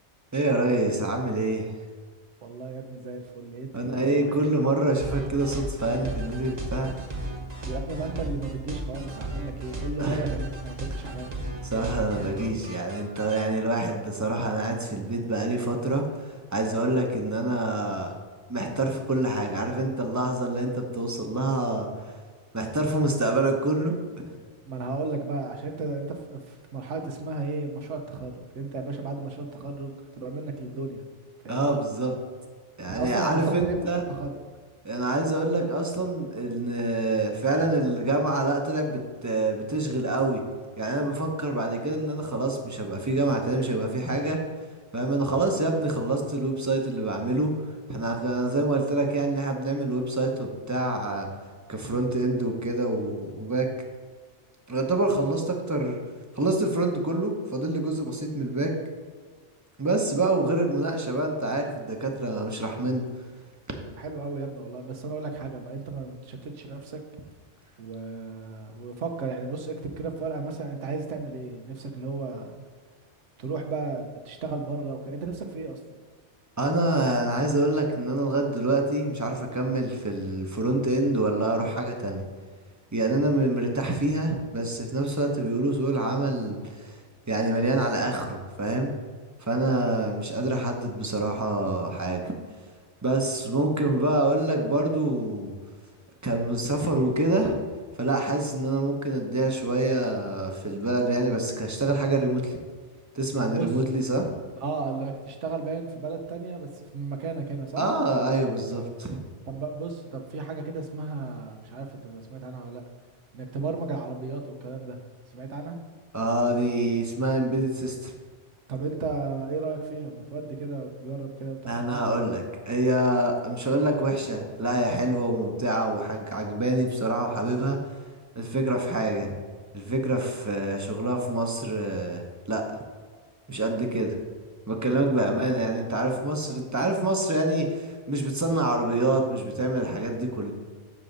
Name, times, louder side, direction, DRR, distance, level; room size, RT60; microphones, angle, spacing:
voice 1, 0.3-1.7 3.7-7.0 10.0-10.2 11.6-18.1 18.5-21.9 22.5-24.0 31.5-32.2 32.8-34.0 34.8-40.4 40.8-44.4 44.9-47.5 47.9-51.3 51.7-53.7 54.7-56.0 56.3-58.7 59.8-63.0 76.6-82.2 82.9-87.0 87.3-88.9 89.5-92.3 93.0-95.5 96.2-97.6 98.0-102.6 103.1-104.3 107.8-109.2 116.1-118.1 121.7-127.8 128.3-129.3 129.7-132.2 132.5-132.6 133.5-134.2 134.7-140.5, right 2 dB, 20° right, 2 dB, 0.7 m, -26 dB
voice 2, 2.4-4.5 7.6-11.4 24.6-31.0 31.4-31.7 32.9-34.4 64.0-67.0 67.8-72.5 73.4-75.8 89.7-89.9 103.4-103.7 104.6-107.9 109.5-112.8 113.3-115.0 115.3-115.8 118.7-122.4, right 3 dB, 90° right, 4 dB, 1.2 m, -34 dB
sound 1, 5.0-13.4, right 2 dB, 35° right, 1.2 m, -35 dB
7.4 x 6.2 x 3.9 m, 1.5 s
omnidirectional pair, 1.2 m